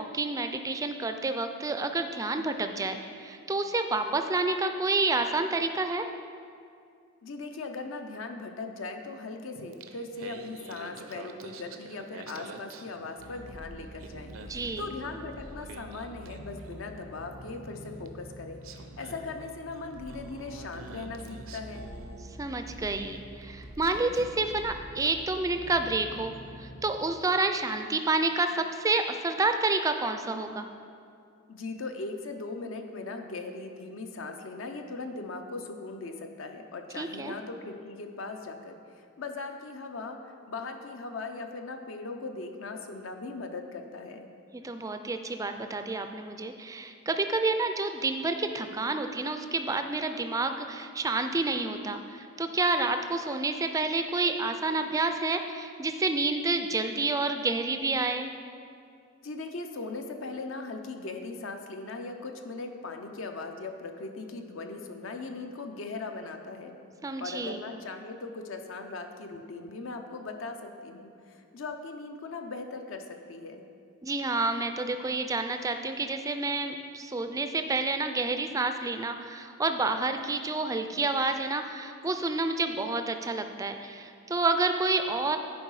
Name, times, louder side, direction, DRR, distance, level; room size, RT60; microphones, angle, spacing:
voice 1, 0.0-6.1 14.5-14.9 22.2-26.3 26.6-30.7 36.9-37.3 44.5-58.3 67.0-67.6 74.0-85.4, right 3 dB, 15° right, 7 dB, 0.3 m, -29 dB
voice 2, 7.2-21.9 31.5-38.8 39.2-40.2 40.5-44.3 59.2-66.8 67.2-73.6, left 3 dB, 70° left, 5 dB, 0.6 m, -39 dB
Singing, 9.5-13.5 13.8-17.0 18.1-18.2 18.6-22.8 23.4-23.5 23.8-24.6, right 3 dB, 80° right, 0.6 m, -48 dB
sound 1, 13.2-26.8, equal, 90° left, 1.0 m, -46 dB
10.5 x 4.6 x 4.8 m, 2.3 s
head